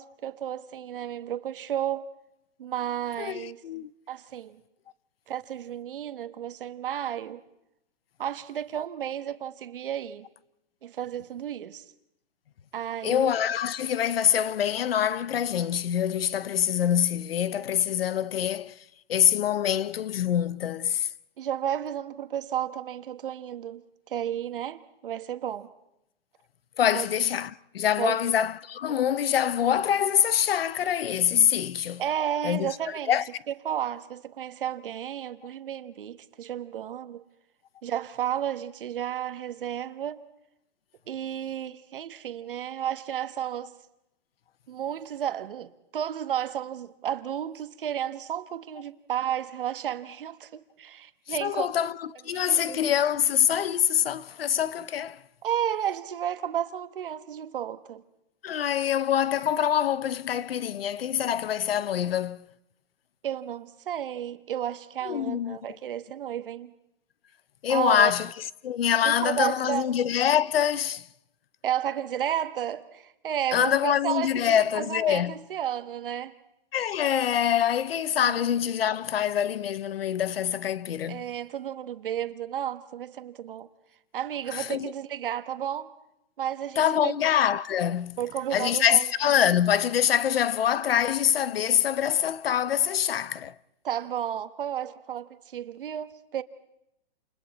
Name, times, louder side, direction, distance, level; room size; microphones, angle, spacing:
voice 1, 0.0-2.1 2.6-3.6 4.1-4.6 5.3-7.4 8.2-10.3 10.8-11.8 12.7-13.3 21.4-25.7 26.9-27.1 28.0-28.2 32.0-33.2 33.6-37.2 37.8-40.2 41.1-43.7 44.7-51.7 52.3-52.8 55.4-58.0 63.2-66.7 67.7-68.1 69.0-69.9 71.6-76.3 78.2-78.4 81.1-83.7 84.1-85.9 86.4-87.1 88.2-89.1 93.8-96.4, right 10 dB, 60° right, 1.3 m, -32 dB
voice 2, 3.2-3.9 13.0-18.8 19.1-21.1 26.8-32.0 32.4-33.2 51.3-55.2 58.4-62.5 65.0-65.6 67.6-71.1 73.5-75.4 76.7-81.3 84.5-84.9 86.8-88.2 88.5-93.5, left 9 dB, 70° left, 0.8 m, -25 dB
29.0 x 28.5 x 4.2 m
hypercardioid pair, 170°, 31 cm